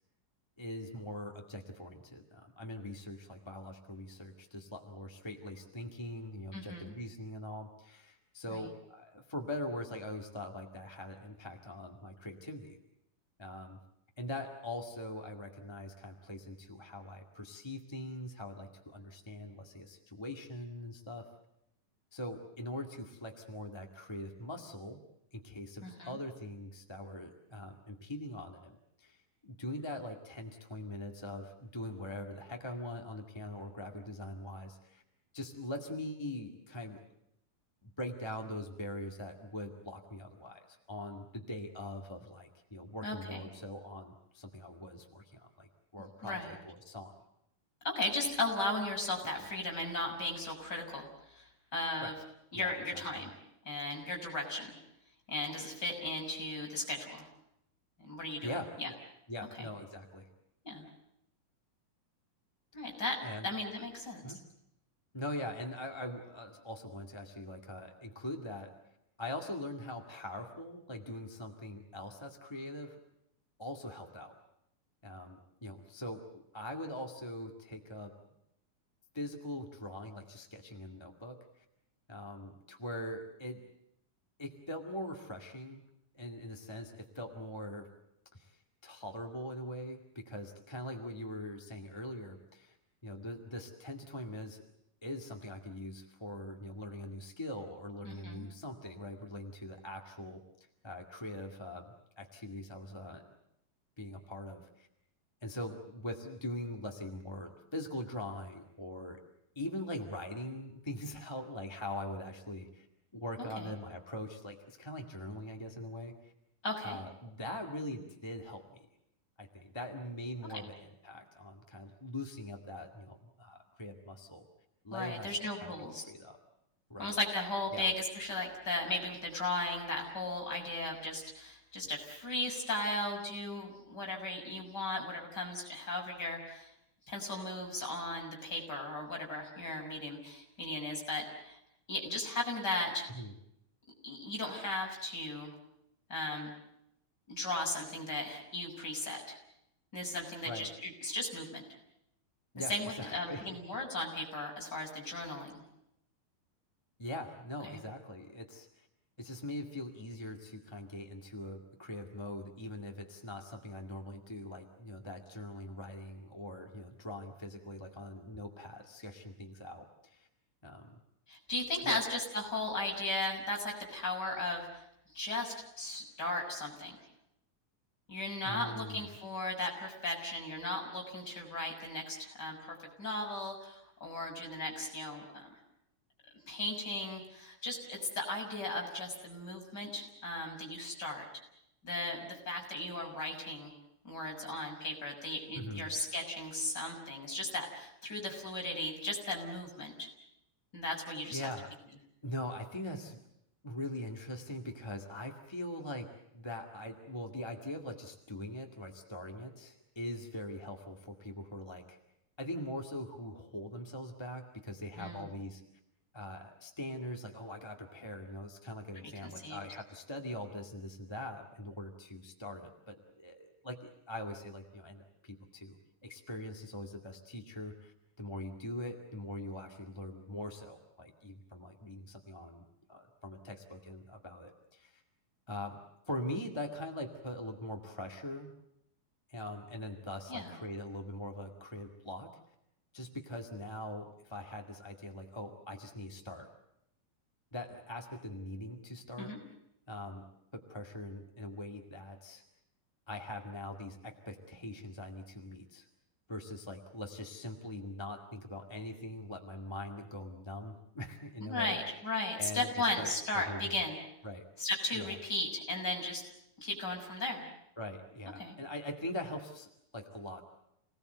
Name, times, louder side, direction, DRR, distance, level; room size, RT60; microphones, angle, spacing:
voice 1, 0.6-12.8 13.4-13.8 14.2-21.3 22.1-25.0 25.3-35.0 35.3-37.0 37.8-47.2 49.4-49.5 52.0-52.1 52.5-53.3 58.4-58.9 59.3-60.3 63.2-63.5 64.2-64.4 65.1-68.7 69.2-73.0 73.6-74.4 75.0-78.1 79.1-81.6 82.1-83.6 84.4-85.8 86.1-87.9 88.3-92.8 93.0-94.6 95.0-100.4 100.8-103.2 104.0-104.9 105.4-109.2 109.5-112.9 113.1-116.3 116.8-118.8 119.4-124.4 124.8-126.4 126.9-127.1 127.7-127.9 143.1-143.3 150.4-150.7 152.5-153.5 157.0-158.9 159.2-170.3 170.6-171.0 171.8-172.0 178.4-179.1 195.5-195.9 201.3-201.7 202.2-203.2 203.6-206.1 206.3-212.0 212.4-215.6 216.1-225.7 226.0-235.0 235.5-238.6 239.3-242.3 242.9-246.5 247.5-249.5 249.9-250.3 250.5-252.4 253.1-255.9 256.3-261.8 262.4-263.1 263.3-263.8 264.2-264.4 264.9-265.2 267.8-270.4, left 1 dB, 10° left, 2 dB, 1.2 m, -42 dB
voice 2, 6.5-6.9 8.5-8.6 25.8-26.2 43.0-43.5 46.2-46.5 47.8-51.1 51.3-51.4 51.7-52.1 52.5-53.3 53.7-54.8 55.3-57.3 58.0-58.5 58.8-58.9 59.6-59.7 60.6-60.9 62.7-63.2 63.4-64.2 98.0-98.5 113.6-113.7 116.6-117.0 124.9-126.0 127.0-136.7 137.1-141.6 141.9-143.1 144.0-145.5 146.1-146.5 147.3-149.4 149.9-151.6 152.7-155.6 157.7-157.8 171.3-174.8 175.1-177.0 178.1-182.6 183.0-185.6 186.5-191.2 191.8-193.7 194.0-200.1 200.7-201.5 215.0-215.3 219.2-219.6 240.3-240.5 249.2-249.4 261.4-264.0 264.6-266.2 266.6-267.5 268.4-268.5, left 2 dB, 30° left, 0 dB, 7.0 m, -36 dB
29.0 x 20.0 x 8.0 m, 0.79 s
omnidirectional pair, 4.0 m